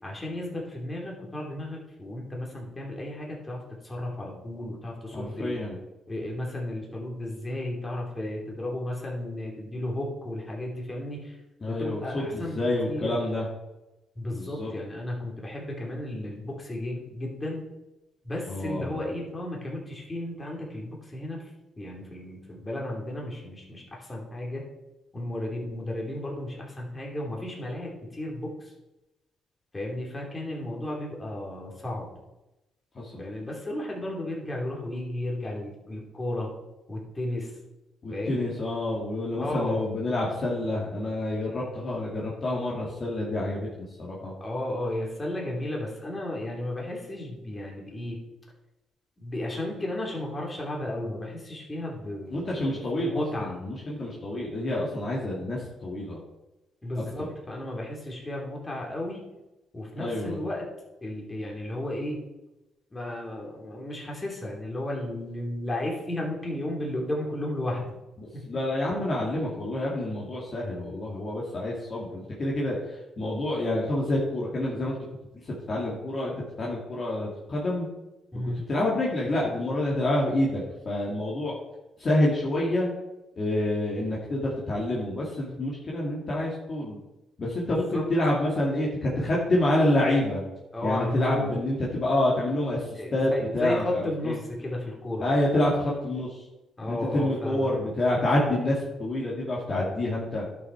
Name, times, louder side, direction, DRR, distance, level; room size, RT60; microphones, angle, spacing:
voice 1, 0.0-5.6 6.1-13.1 14.1-17.6 18.2-21.4 21.8-24.6 25.1-28.7 29.7-32.1 33.2-36.5 36.9-37.5 38.1-38.4 39.3-39.9 44.4-48.2 49.2-53.6 56.8-59.3 59.7-60.6 61.0-62.2 62.9-67.9 68.3-68.4 78.3-78.7 87.7-88.0 90.7-91.6 92.9-95.3 96.8-97.7, left 1 dB, 20° left, -2 dB, 3.2 m, -33 dB
voice 2, 5.1-5.8 11.6-13.4 14.3-14.7 18.5-19.0 33.0-33.2 38.0-43.7 44.0-44.3 52.3-56.2 57.2-57.3 60.0-60.4 68.2-72.8 73.2-75.0 75.7-77.9 78.7-81.5 82.0-82.9 83.4-87.0 87.4-90.4 90.8-92.8 93.1-94.3 95.2-96.4 96.9-100.4, left 1 dB, 40° left, -4 dB, 2.4 m, -28 dB
11.0 x 6.1 x 4.6 m, 0.97 s
cardioid pair, 90°, 0 cm